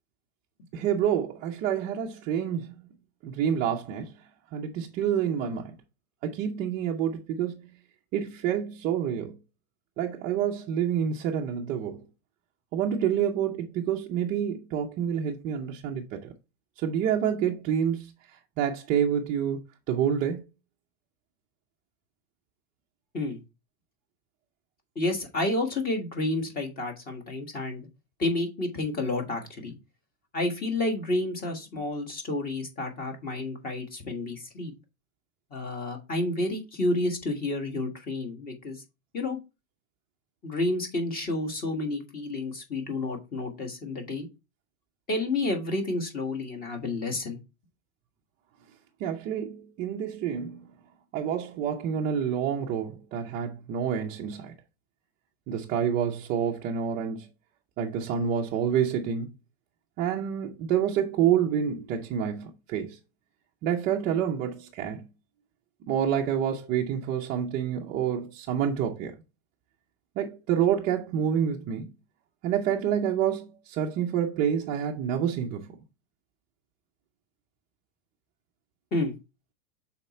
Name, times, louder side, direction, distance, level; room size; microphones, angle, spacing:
voice 1, 0.7-2.7 3.2-4.1 4.5-5.7 6.2-7.7 8.1-9.4 10.0-12.0 12.7-16.3 16.8-18.1 18.6-20.4 49.0-50.6 51.1-54.5 55.5-57.3 57.8-59.3 60.0-63.0 63.6-65.1 65.9-69.2 70.2-71.9 72.4-75.7, right 8 dB, 20° right, 0.5 m, -28 dB
voice 2, 24.9-27.9 28.2-29.7 30.3-34.7 35.5-38.8 39.1-39.4 40.4-44.3 45.1-47.4 78.9-79.1, left 2 dB, 20° left, 1.5 m, -30 dB
6.7 x 4.2 x 4.1 m
supercardioid pair, 150°, 42 cm